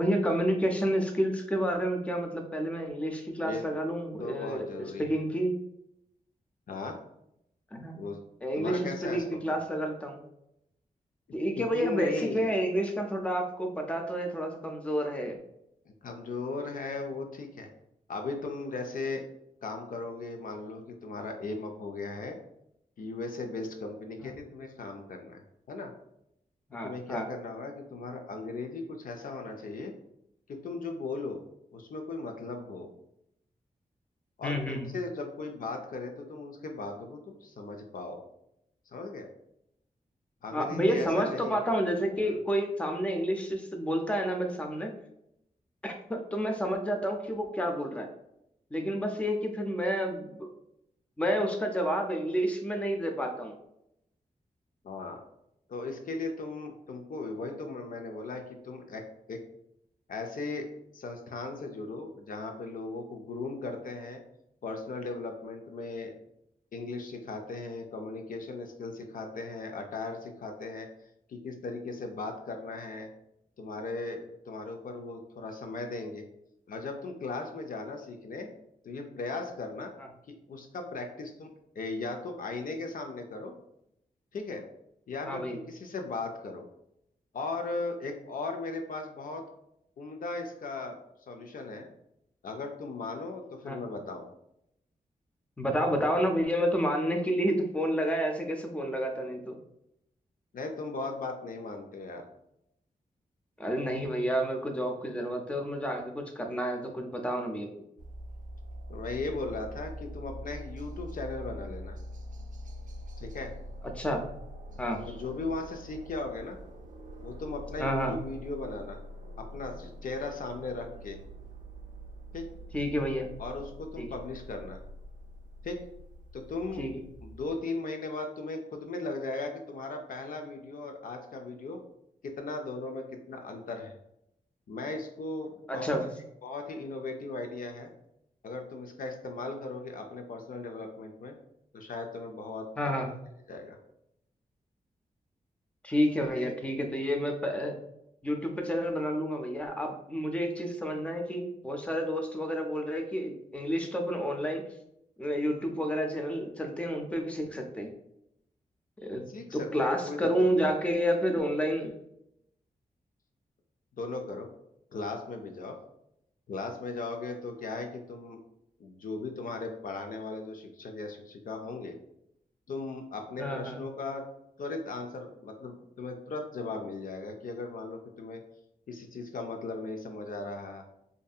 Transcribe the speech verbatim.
भैया communication skills के बारे में क्या मतलब, पहले मैं इंग्लिश की ये क्लास लगा लूं तो बहुत जरूरी है। स्पीकिंग की, हाँ। है वो ना, तुम्हारा इंग्लिश कैसा है स्पीकिंग की स्कोप? क्लास लगा लेता हूँ। ठीक है भैया, स्पीकिंग बेसिक है नहीं, इंग्लिश का, थोड़ा आपको पता तो है, थोड़ा सा कमजोर है। कमजोर है वो ठीक है। अभी तुम जैसे काम करोगे, मान लो कि तुम्हारा एम अप हो गया है कि यूएसए बेस्ड कंपनी के हाँ लिए तुम्हें काम करना है है ना? तो हाँ तुम्हें क्या हाँ। करना होगा कि तुम्हारा अंग्रेजी कुछ ऐसा होना चाहिए कि तुम जो बोलो उसमें कोई मतलब हो, और हम्म हम्म। तुमसे जब कोई बात करे तो तुम उसके बातों को तुम समझ पाओ। समझ गए? हाँ अंग्रेजी भैया, ऐसा समझ तो नहीं। पाता हूँ, जैसे कि हाँ कोई सामने इंग्लिश बोलता है ना मेरे सामने, तो मैं समझ जाता हूँ कि वो क्या बोल रहा है। लेकिन बस ये है कि फिर मैं मैं उसका जवाब इंग्लिश में नहीं दे पाता हूँ। हाँ। तो इसके लिए तुम तुमको वही तो मैं- मैंने बोला कि तुम एक, एक ऐसे संस्थान से जुड़ो जहाँ पे लोगों को ग्रूम करते हैं, पर्सनल डेवलपमेंट में इंग्लिश सिखाते हैं, कम्युनिकेशन स्किल सिखाते हैं, अटायर सिखाते हैं कि किस तरीके से बात करना है। तुम्हारे तुम्हारे ऊपर वो थोड़ा समय देंगे। और जब तुम क्लास में जाना सीखने, तो ये प्रयास करना हाँ कि उसका प्रैक्टिस तुम ए, या तो आईने के सामने करो, ठीक है, या हाँ फिर तुम भैया। किसी से बात करो। और एक और मेरे पास बहुत उम्दा इसका सॉल्यूशन है, अगर तुम मानो तो फिर हाँ मैं बताऊं। बताओ बताओ ना भैया, मैं तो मानने के लिए ही तो फोन लगाया, ऐसे कैसे फोन लगाता नहीं तो। नहीं, तुम बहुत बात नहीं मानते हो यार। अरे नहीं भैया, मेरे को जॉब की जरूरत है और मुझे आगे कुछ करना है, तो कुछ बताओ ना भैया। तो मैं ये बोल रहा था कि तुम अपना एक यूट्यूब चैनल बना लेना, ठीक है? अच्छा। हाँ और जो भी वहां से सीख के आओगे ना, वो तुम अपना हाँ यूट्यूब हाँ। वीडियो बनाना, अपना चेहरा सामने रख के, ठीक। ठीक है भैया। और उसको तुम ठीक है। पब्लिश करना, ठीक। तो तुम ठीक है। दो तीन महीने बाद तुम्हें खुद में लग जाएगा कि तुम्हारा पहला वीडियो और आज का वीडियो कितना, दोनों में कितना अंतर है। मैं इसको अच्छा बहुत ही बहुत ही इनोवेटिव आइडिया है। अगर तुम इसका इस्तेमाल करोगे अपने पर्सनल डेवलपमेंट में, तो शायद तुम्हें बहुत हाँ हाँ। आगे लेके जाएगा। ठीक है भैया, ठीक है, तो ये मैं यूट्यूब पे चैनल बना लूंगा भैया। अब मुझे एक चीज समझना है कि बहुत सारे दोस्त वगैरह बोल रहे हैं कि इंग्लिश तो अपन ऑनलाइन यूट्यूब वगैरह चैनल चलते हैं उन पे भी सीख सकते हैं। अ, सीख तो सकते हो, क्लास कोई दिक्कत करूं नहीं है। जाके या फिर ऑनलाइन? दोनों करो। क्लास में भी जाओ। क्लास में जाओगे तो क्या है कि तुम, जो भी तुम्हारे पढ़ाने वाले जो शिक्षक या शिक्षिका होंगे, तुम अपने हाँ हाँ। प्रश्नों का त्वरित आंसर, मतलब तुम्हें तुरंत जवाब मिल जाएगा कि अगर मान लो कि तुम्हें किसी चीज का मतलब नहीं समझ आ रहा है,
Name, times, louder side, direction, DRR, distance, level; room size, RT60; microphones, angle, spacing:
voice 1, 0.0-5.6 7.7-8.0 8.4-10.2 11.3-15.4 24.2-24.3 26.7-27.3 34.4-34.9 40.5-44.9 45.8-48.1 48.7-50.5 51.2-53.5 80.0-80.1 85.3-85.6 93.6-93.8 95.6-99.5 103.6-107.7 113.9-114.2 114.8-115.0 117.8-118.1 122.7-123.3 124.0-124.1 126.8-126.9 135.7-136.1 142.8-143.1 145.8-147.7 148.2-154.6 155.2-157.9 159.0-159.2 159.5-161.9 173.4-173.8, equal, 10° left, 3 dB, 0.4 m, -30 dB
voice 2, 4.2-5.1 6.7-7.0 7.9-8.2 8.5-9.6 11.6-12.5 16.0-17.7 18.1-19.2 19.6-22.4 23.0-25.4 25.7-25.9 26.8-29.9 30.6-31.4 31.7-32.9 34.4-38.2 38.9-39.3 40.4-41.6 42.2-42.4 54.8-55.2 55.7-59.0 59.3-59.4 60.1-60.7 60.9-64.2 64.6-66.1 66.7-70.9 71.3-73.1 73.6-76.3 76.7-78.5 78.8-79.9 80.5-83.5 84.3-84.6 85.1-86.7 87.3-89.4 90.0-91.0 91.3-91.9 92.4-94.3 100.5-102.2 108.9-112.0 113.2-113.5 115.1-116.6 117.2-119.0 119.5-121.2 122.3-122.4 123.4-124.8 125.6-125.8 126.3-126.8 127.2-131.8 132.2-133.9 134.7-136.1 136.4-137.9 138.4-141.4 141.7-142.6 143.5-143.8 146.3-146.5 159.3-160.3 160.5-160.7 164.0-164.5 164.9-165.8 166.5-168.4 168.8-172.0 172.7-174.2 174.6-178.4 178.9-180.8, left 3 dB, 65° left, 4 dB, 0.4 m, -37 dB
sound 1, 108.0-127.6, equal, 60° right, 0.4 m, -44 dB
2.6 x 2.5 x 2.3 m, 0.79 s
cardioid pair, 75°, 15 cm